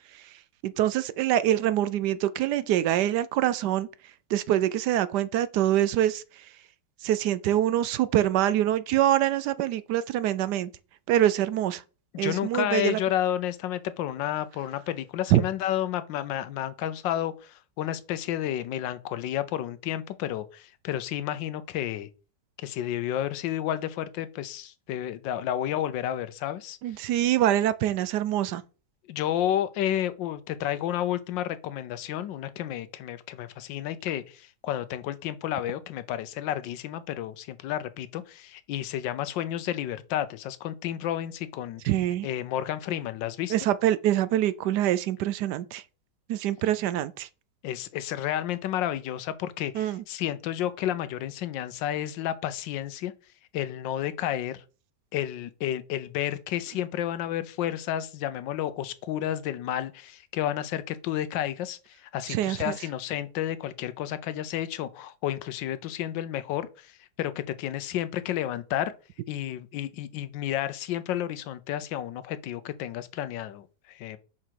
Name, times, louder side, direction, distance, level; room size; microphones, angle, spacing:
voice 1, 0.6-3.9 4.3-6.2 7.0-10.7 11.1-11.8 12.2-13.0 15.3-15.4 26.8-28.6 41.9-42.3 43.5-45.8 46.3-47.3 49.7-50.0 62.3-62.7, right 12 dB, 75° right, 1.1 m, -25 dB
voice 2, 12.1-22.1 22.6-26.8 29.1-41.8 42.2-43.5 47.6-53.1 53.5-54.6 55.1-68.9 69.3-74.2, left 11 dB, 85° left, 1.4 m, -31 dB
6.1 x 4.8 x 4.5 m
omnidirectional pair, 1.9 m